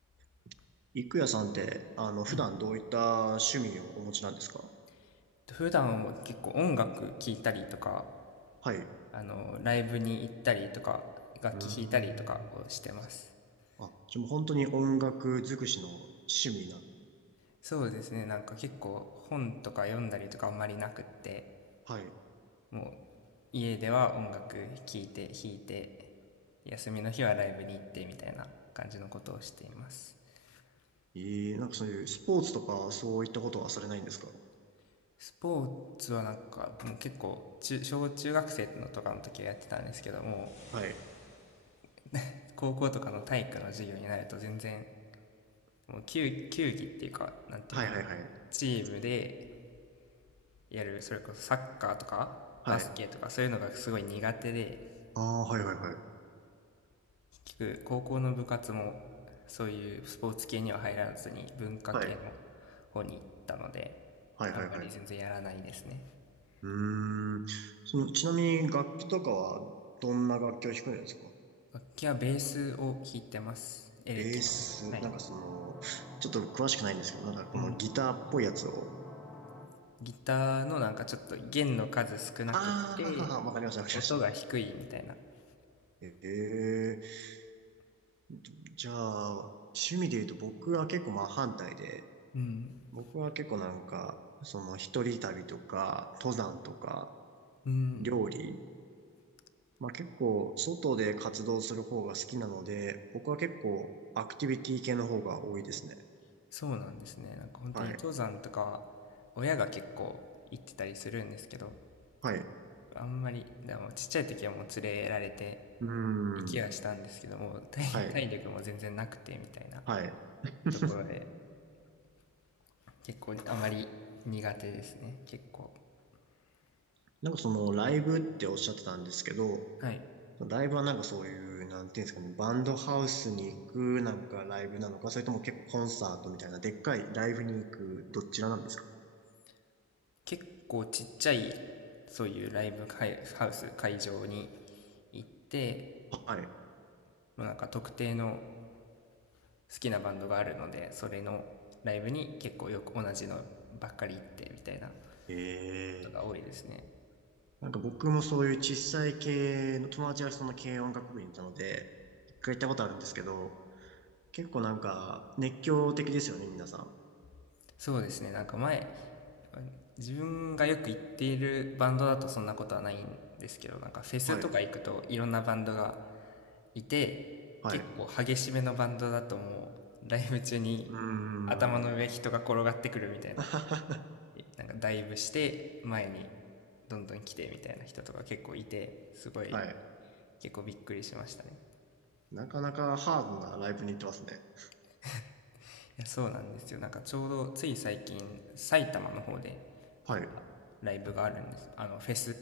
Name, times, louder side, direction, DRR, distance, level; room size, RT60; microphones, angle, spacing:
voice 1, 0.9-4.7 8.6-8.9 11.5-11.9 13.8-16.8 21.9-22.2 31.1-34.3 40.7-41.0 47.7-48.3 52.7-52.8 55.2-56.0 61.9-62.1 64.4-64.9 66.6-69.7 70.0-71.3 74.2-78.9 82.5-84.1 86.0-87.4 88.3-89.5 89.7-92.0 92.9-97.1 98.0-98.6 99.8-103.9 104.2-106.0 107.7-108.0 112.2-112.5 115.8-116.6 117.9-118.2 119.9-120.1 120.4-120.9 127.2-129.6 130.4-138.8 146.3-146.5 155.3-156.1 157.6-161.8 162.4-163.5 163.8-164.0 164.3-166.9 174.3-174.5 177.6-177.8 180.9-181.8 183.4-184.0 189.5-189.7 192.3-194.7 200.1-200.3, right 6 dB, 50° right, 14 dB, 0.4 m, -34 dB
voice 2, 5.5-8.1 9.1-11.0 11.4-13.3 17.6-21.4 22.7-23.0 23.5-26.1 26.7-28.5 28.8-30.1 30.4-30.6 35.2-35.7 36.0-40.5 42.1-44.9 45.9-48.0 48.5-49.3 50.7-52.3 52.7-54.8 57.5-59.0 59.3-62.3 62.6-63.2 63.5-64.0 64.5-66.0 71.7-74.6 74.9-75.1 77.5-77.9 80.0-82.6 83.0-83.3 83.9-85.2 92.3-92.7 97.6-98.1 106.5-108.8 109.4-110.2 110.5-111.7 112.9-115.6 116.5-119.8 120.9-121.2 123.0-123.9 124.2-125.7 129.8-130.0 140.3-140.4 140.7-141.6 142.1-144.9 145.1-145.8 147.4-148.5 149.7-151.4 151.8-153.4 153.7-155.4 156.0-156.8 167.8-169.1 169.5-169.7 170.0-176.4 176.7-177.2 177.7-179.7 180.0-180.9 181.5-183.5 184.6-185.6 185.8-186.3 186.9-189.6 190.4-191.6 195.0-195.3 195.6-199.6 200.1-200.2 200.8-202.3, left 6 dB, 75° left, 13 dB, 0.4 m, -36 dB
sound 1, 39.0-42.4 43.3-43.4, left 2 dB, 35° left, 1.3 m, -58 dB
sound 2, 74.4-79.7, left 1 dB, 5° left, 1.0 m, -48 dB
15.0 x 11.0 x 3.1 m, 2.4 s
head